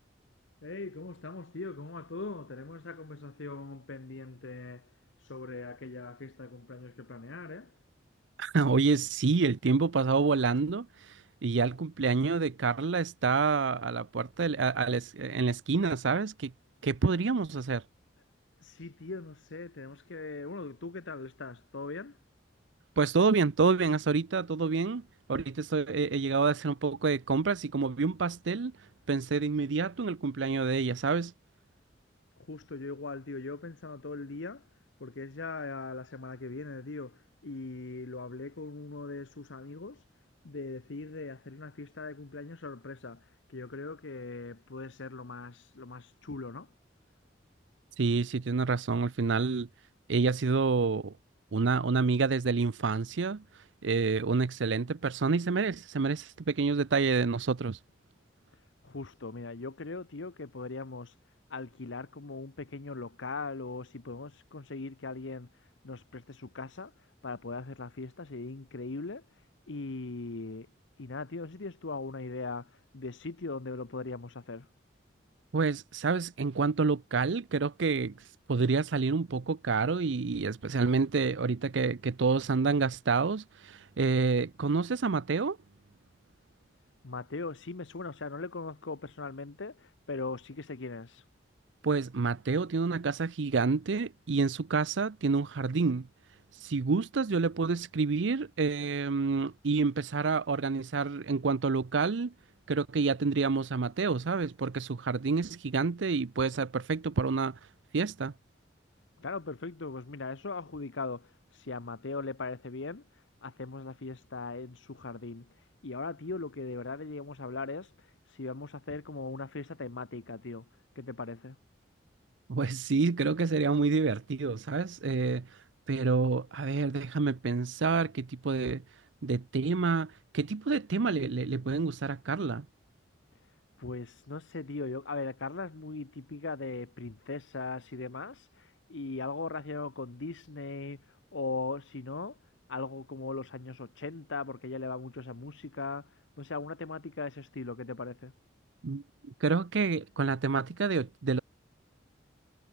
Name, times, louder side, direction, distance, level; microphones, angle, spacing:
voice 1, 0.6-4.9 5.2-7.7 18.6-22.2 32.4-34.7 35.0-40.0 40.4-46.7 58.8-61.2 61.5-70.7 71.0-74.7 87.0-91.3 109.2-120.6 120.9-121.6 133.8-142.4 142.7-148.3, left 3 dB, 85° left, 1.0 m, -40 dB
voice 2, 8.4-16.5 16.8-17.8 23.0-25.0 25.3-28.7 29.1-31.3 48.0-49.7 50.1-51.1 51.5-53.4 53.8-57.8 75.5-78.1 78.5-85.6 91.8-96.1 96.6-102.3 102.7-107.6 107.9-108.3 122.5-125.5 125.9-128.8 129.2-132.7 148.8-149.0 149.4-151.4, right 4 dB, 80° right, 0.6 m, -28 dB
head